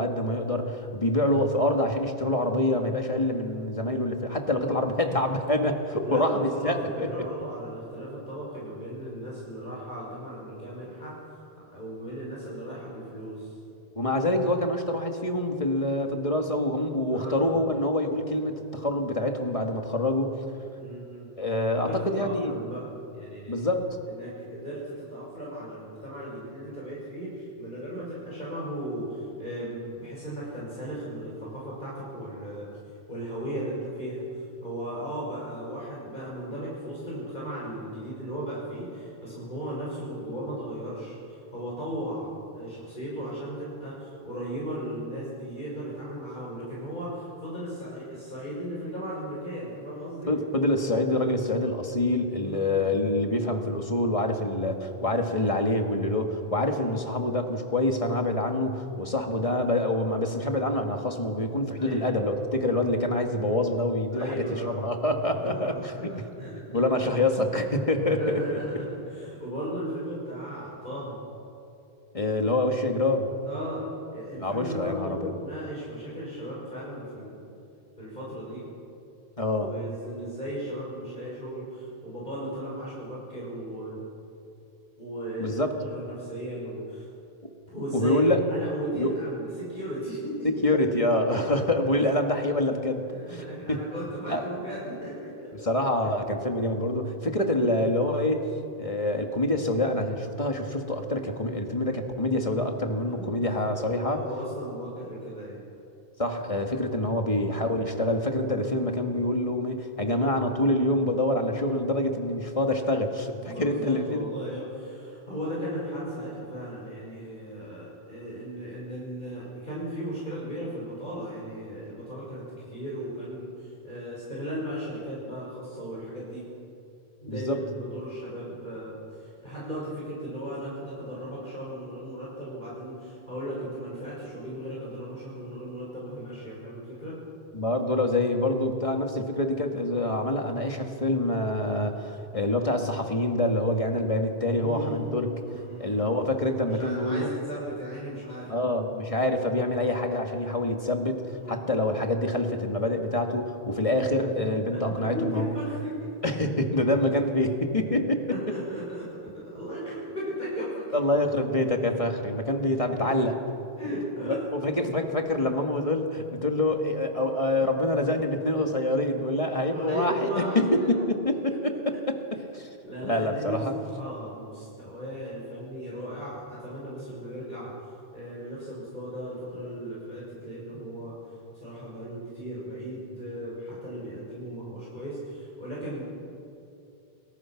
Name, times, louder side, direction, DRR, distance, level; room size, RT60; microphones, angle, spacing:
voice 1, 0.0-7.1 14.0-20.4 21.4-22.6 23.5-23.9 50.3-66.2 66.7-68.6 72.1-73.3 74.3-75.3 79.4-79.7 85.4-85.7 87.9-88.4 88.9-89.2 90.4-93.1 93.7-93.8 94.3-94.4 95.6-98.4 98.8-104.2 106.2-114.2 127.3-127.6 137.5-145.3 145.8-147.3 148.5-151.2 151.5-155.5 156.2-158.2 160.9-163.3 164.3-171.0 171.2-171.3 171.6-171.7 172.5-172.7 173.0-173.7, left 1 dB, 30° left, 4 dB, 2.1 m, -26 dB
voice 2, 4.5-4.9 6.0-11.2 11.6-13.6 17.1-17.6 20.8-21.4 21.7-23.6 24.1-32.7 33.1-34.2 34.6-50.4 52.4-52.8 56.6-57.0 61.8-62.2 64.1-64.8 65.3-67.0 68.0-71.2 73.5-77.4 78.0-78.6 79.6-84.1 85.0-87.1 87.7-90.7 91.1-91.6 92.0-92.1 93.0-95.7 103.1-105.6 106.9-107.1 113.4-126.5 127.2-137.2 144.5-146.1 146.6-148.5 149.2-149.5 151.3-151.6 153.8-154.1 154.7-156.2 156.8-156.9 157.1-157.2 158.3-160.9 163.0-163.1 163.8-164.4 167.6-167.7 169.7-171.0 171.3-171.6 171.9-172.0 172.8-177.7 178.1-181.2 181.5-186.0, equal, 45° left, -6 dB, 6.2 m, -36 dB
29.5 x 21.0 x 6.0 m, 2.7 s
omnidirectional pair, 1.1 m